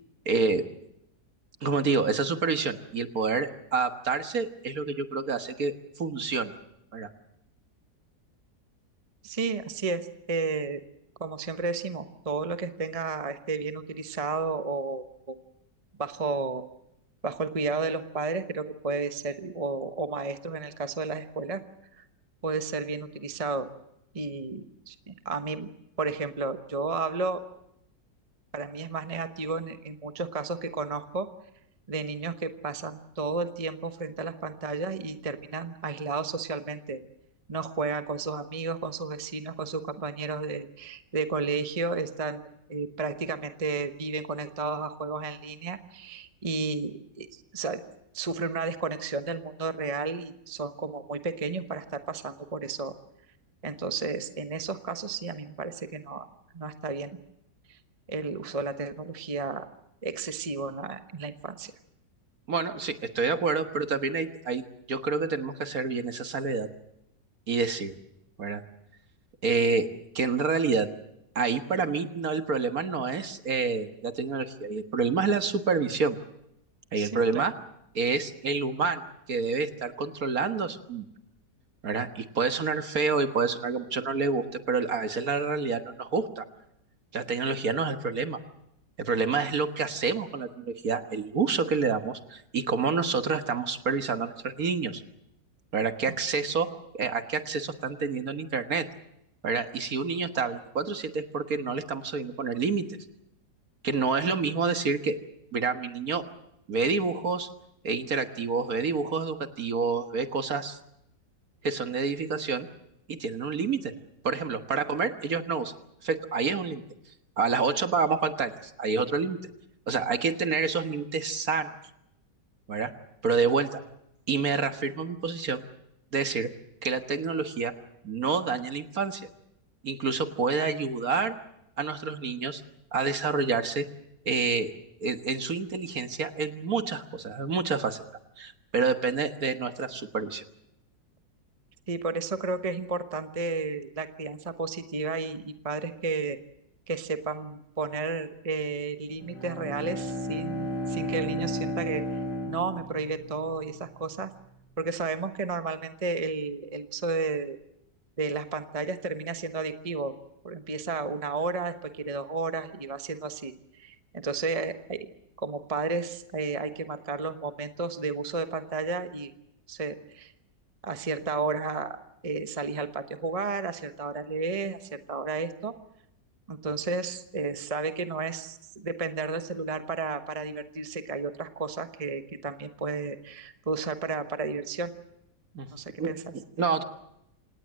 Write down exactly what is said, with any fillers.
Eh, Como te digo, esa supervisión y el poder adaptarse es lo que yo creo que hace que funcione, ¿verdad? Sí, así es. Eh, como siempre decimos, todo lo que tenga, esté bien utilizado o, o bajo, bajo el cuidado de los padres, creo que puede ser, o, o maestros en el caso de las escuelas, puede ser bien utilizado. Y a mí, por ejemplo, yo hablo, para mí es más negativo en, en muchos casos que conozco de niños que pasan todo el tiempo frente a las pantallas y terminan aislados socialmente. No juegan con sus amigos, con sus vecinos, con sus compañeros de, de colegio, están eh, prácticamente viven conectados a juegos en línea y, y, o sea, sufren una desconexión del mundo real y son como muy pequeños para estar pasando por eso. Entonces, en esos casos sí, a mí me parece que no, no está bien el uso de la tecnología excesivo en la, en la infancia. Bueno, sí, estoy de acuerdo, pero también hay, hay, yo creo que tenemos que hacer bien esa salvedad y decir, ¿verdad? Eh, que en realidad ahí para mí no, el problema no es eh, la tecnología, y el problema es la supervisión. Ahí el Sí, claro. problema es el humano que debe estar controlando a su niño, ¿verdad? Y puede sonar feo y puede sonar que a muchos no les guste, pero a veces la realidad no nos gusta. La tecnología no es el problema. El problema es lo que hacemos con la tecnología, el uso que le damos y cómo nosotros estamos supervisando a nuestros niños, ¿verdad? ¿Qué acceso, eh, a qué acceso están teniendo en Internet, ¿verdad? Y si un niño está veinticuatro siete es porque no le estamos sabiendo poner límites, que no es lo mismo decir que, mira, mi niño ve dibujos eh, interactivos, ve dibujos educativos, ve cosas que son de edificación y tienen un límite. Por ejemplo, para comer ellos no usan. Perfecto, ahí es un límite. A las ocho pagamos pantallas, ahí es otro límite. O sea, hay que tener esos límites sanos, ¿verdad? Pero de vuelta, y me reafirmo en mi posición de decir que la tecnología no daña la infancia, incluso puede ayudar a nuestros niños a desarrollarse eh, en, en su inteligencia en muchas cosas, en muchas facetas, pero depende de nuestra supervisión. Sí, por eso creo que es importante la crianza positiva y, y padres que, que sepan poner eh, límites reales sin, sin que el niño sienta que no, me prohíbe todo y esas cosas, porque sabemos que normalmente el, el uso de, de las pantallas termina siendo adictivo, porque empieza una hora, después quiere dos horas y va siendo así. Entonces, eh, como padres eh, hay que marcar los momentos de uso de pantalla y se a cierta hora eh, salís al patio a jugar, a cierta hora lees, a cierta hora esto. Entonces, eh, sabe que no es depender del celular para, para divertirse, que hay otras cosas que, que también puede, puede usar para, para diversión. No sé qué pensás. No,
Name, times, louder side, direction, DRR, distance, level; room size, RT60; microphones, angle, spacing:
voice 1, 0.3-0.6 1.6-6.5 6.9-7.1 62.5-64.6 64.9-66.7 67.5-67.9 68.4-68.6 69.4-69.9 70.2-70.9 71.4-76.2 76.9-77.5 78.0-79.0 79.3-81.1 81.8-86.4 87.1-88.4 89.0-95.0 95.7-96.7 96.9-98.9 99.4-102.9 103.8-105.2 105.5-106.2 106.7-107.5 107.8-110.8 111.6-112.7 113.1-113.9 114.2-115.7 116.0-116.8 117.4-119.4 119.9-121.7 122.7-122.9 123.2-123.8 124.3-125.6 126.1-126.5 126.8-127.7 128.0-129.3 129.8-131.3 131.8-132.6 132.9-133.9 134.3-134.7 135.0-138.0 138.4-140.4 185.5-185.7 186.0-186.8, right 4 dB, 55° right, 9 dB, 1.9 m, -28 dB
voice 2, 9.2-10.8 11.2-15.4 16.0-16.6 17.2-21.6 22.0-22.1 22.4-23.7 24.1-25.7 26.0-27.4 28.5-31.3 31.9-37.0 37.5-42.4 42.7-47.8 48.1-52.9 53.6-56.3 56.5-57.2 57.7-57.8 58.1-59.7 60.0-61.7 77.0-77.4 96.1-96.2 141.9-146.4 146.9-152.0 152.5-154.3 154.8-157.6 158.2-160.1 160.4-165.1 165.4-169.3 169.7-170.3 170.8-175.7 176.5-184.9 185.7-186.3, right 4 dB, 25° right, 9 dB, 1.0 m, -32 dB
Bowed string instrument, 149.1-153.5, equal, 80° left, 4.8 m, -33 dB
27.0 x 19.0 x 7.5 m, 0.81 s
omnidirectional pair, 1.9 m